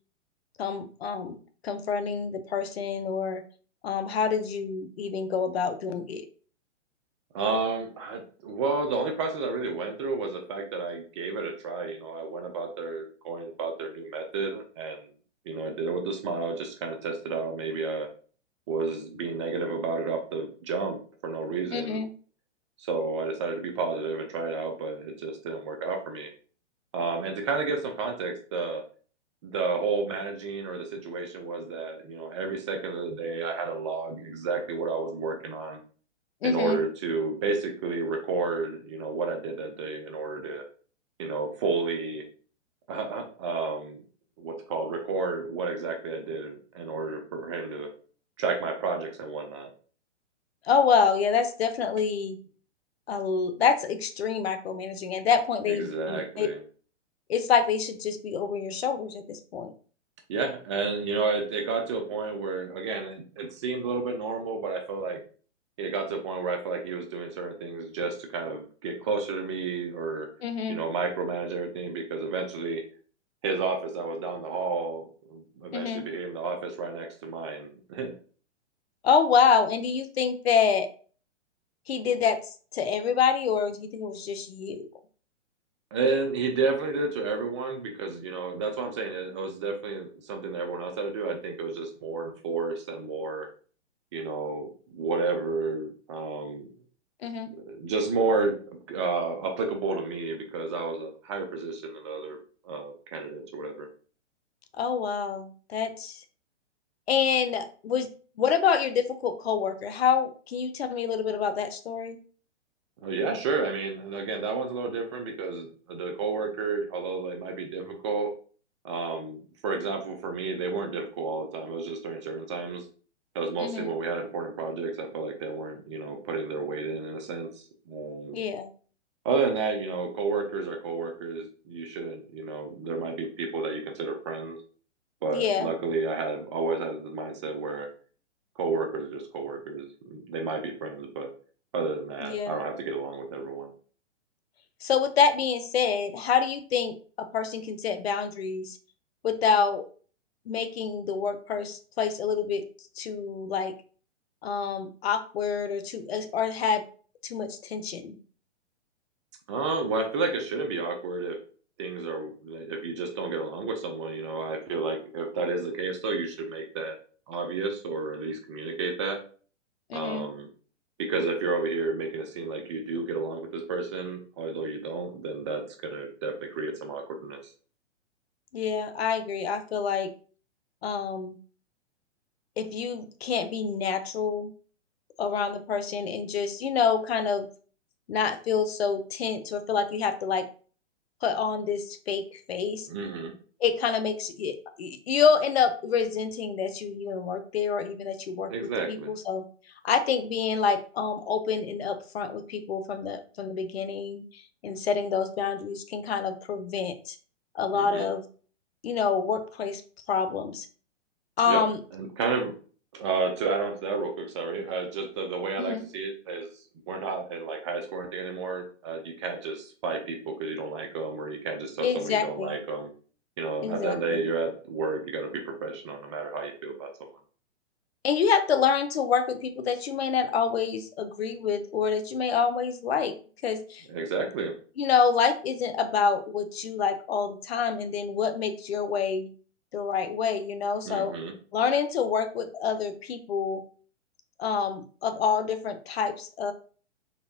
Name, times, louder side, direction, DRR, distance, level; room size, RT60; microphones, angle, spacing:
voice 1, 0.6-1.4 1.6-3.4 3.8-6.2 21.7-22.1 36.4-36.8 50.7-52.4 53.1-56.5 57.3-59.7 70.4-70.8 75.7-76.1 79.0-80.9 81.9-82.4 82.7-84.9 97.2-97.5 104.8-106.2 107.1-108.1 108.4-112.2 123.6-123.9 128.3-128.7 135.3-135.7 142.2-142.6 144.8-148.8 149.2-149.9 150.5-152.6 153.0-153.7 154.4-156.8 157.2-158.2 169.9-170.3 178.5-180.1 180.8-181.3 182.6-184.5 185.2-187.5 188.1-190.5 191.2-192.9 193.6-198.5 198.9-199.4 199.8-207.2 207.5-208.2 208.8-209.8 210.1-210.7 211.4-211.8 215.6-215.8 221.8-222.6 223.6-224.2 228.0-233.1 233.4-233.9 234.8-239.3 239.7-241.1 241.5-243.6 244.4-246.5, left 6 dB, 60° left, 10 dB, 0.6 m, -27 dB
voice 2, 7.3-15.0 15.5-18.1 18.7-21.0 21.2-22.0 22.8-26.3 26.9-28.8 29.4-35.8 36.4-40.6 41.2-42.2 42.9-44.0 44.4-47.9 48.4-49.7 55.7-56.6 60.3-65.2 65.8-70.3 70.7-72.8 73.4-78.1 85.9-93.5 94.1-96.7 97.6-102.4 102.6-103.9 113.0-118.3 118.8-122.9 123.3-128.4 129.2-134.6 135.2-137.9 138.6-141.3 141.7-143.7 159.5-161.4 161.8-167.0 167.3-169.2 169.9-170.5 171.0-177.4 192.9-193.3 198.5-199.1 207.7-208.1 211.5-211.6 211.9-212.5 212.9-222.9 223.4-226.9 233.9-234.5 240.9-241.3, right 4 dB, 25° right, 4 dB, 0.5 m, -31 dB
4.1 x 3.3 x 2.6 m, 0.40 s
figure-of-eight pair, 125°, 36 cm